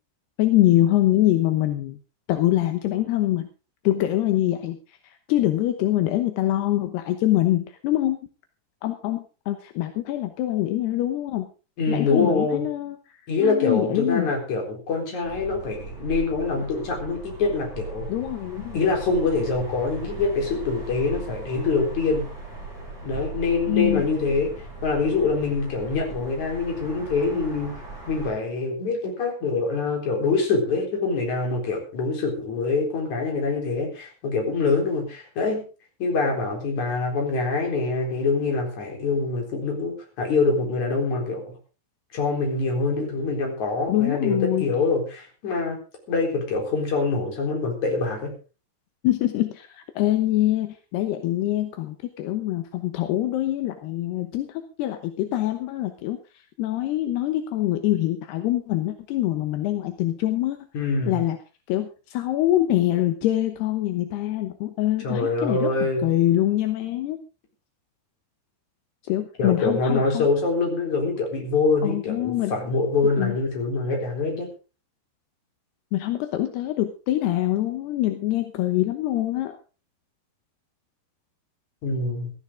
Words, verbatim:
Phải nhiều hơn những gì mà mình tự làm cho bản thân mình, kiểu, kiểu là như vậy. Chứ đừng có cái kiểu mà để người ta lo ngược lại cho mình, đúng hông? Ông ông ờ, bạn cũng thấy là cái quan điểm này nó đúng, đúng hông? Ừm, Bản đúng thân bạn cũng thấy rồi. nó Ý nó là, nó kiểu, vậy, thực đúng ra hông? là, kiểu, con trai ấy nó phải nên có lòng tự trọng ấy, ít nhất là, kiểu Đúng rồi, đúng ý rồi. là không có thể giàu có nhưng ít nhất cái sự tử tế nó phải đến từ đầu tiên. Đấy, nên nên là Ừm. như thế. Hoặc là ví dụ là mình, kiểu, nhận của người ta những cái thứ như thế thì mình mình phải biết cái cách để, gọi là, kiểu, đối xử ấy, chứ không thể nào mà, kiểu, đối xử với con gái nhà người ta như thế. Mà, kiểu, cũng lớn rồi. Đấy, như bà bảo thì bà là con gái nè, thì đương nhiên là phải yêu một người phụ nữ, à, yêu được một người đàn ông mà, kiểu, cho mình nhiều hơn những thứ mình đang có, đấy Đúng là điều tất rồi. yếu rồi. Mà đây còn, kiểu, không cho nổi xong vẫn còn tệ bạc ấy. Ê nha, đã vậy nha, còn cái kiểu mà phòng thủ đối với lại, à, chính thức với lại tiểu tam á, là, kiểu, nói nói cái con người yêu hiện tại của mình á, cái người mà mình đang ngoại tình chung á, là Ừm. là, kiểu, xấu nè, rồi chê con nhà người ta nữa. Ê, thấy Trời cái này rất là ơi! kỳ luôn nha má. Kiểu, Kiểu, mình kiểu, hông nó hông nói hông xấu sau lưng ấy, giống như kiểu bị vô ơn Ồ, ấy, kiểu, mình phản bội vô ừm, ơn là ừm. những thứ mà ghét đáng ghét nhất. Mình hông có tử tế được tí nào luôn á, nhìn nghe kỳ lắm luôn á. Ừm.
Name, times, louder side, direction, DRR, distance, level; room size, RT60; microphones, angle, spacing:
voice 1, 0.4-2.0 2.3-3.5 3.8-4.8 5.0-8.2 8.8-11.5 11.9-14.3 18.1-18.8 23.7-24.1 43.9-44.6 49.0-56.2 56.6-60.6 61.1-61.4 61.7-65.7 66.0-67.2 69.1-70.3 71.8-72.6 73.2-73.4 75.9-79.5, left 14 dB, 80° left, 7 dB, 3.1 m, -24 dB
voice 2, 11.8-12.6 13.3-18.1 18.7-22.3 23.0-24.5 24.8-27.7 28.1-35.6 36.0-41.4 42.1-45.8 46.1-48.3 60.7-61.2 65.0-66.1 69.4-74.5 81.8-82.3, left 4 dB, 45° left, 2 dB, 5.3 m, -25 dB
sound 1, 15.2-28.3, right 3 dB, 40° right, 8.8 m, -38 dB
16.5 x 14.0 x 3.8 m, 0.34 s
omnidirectional pair, 4.7 m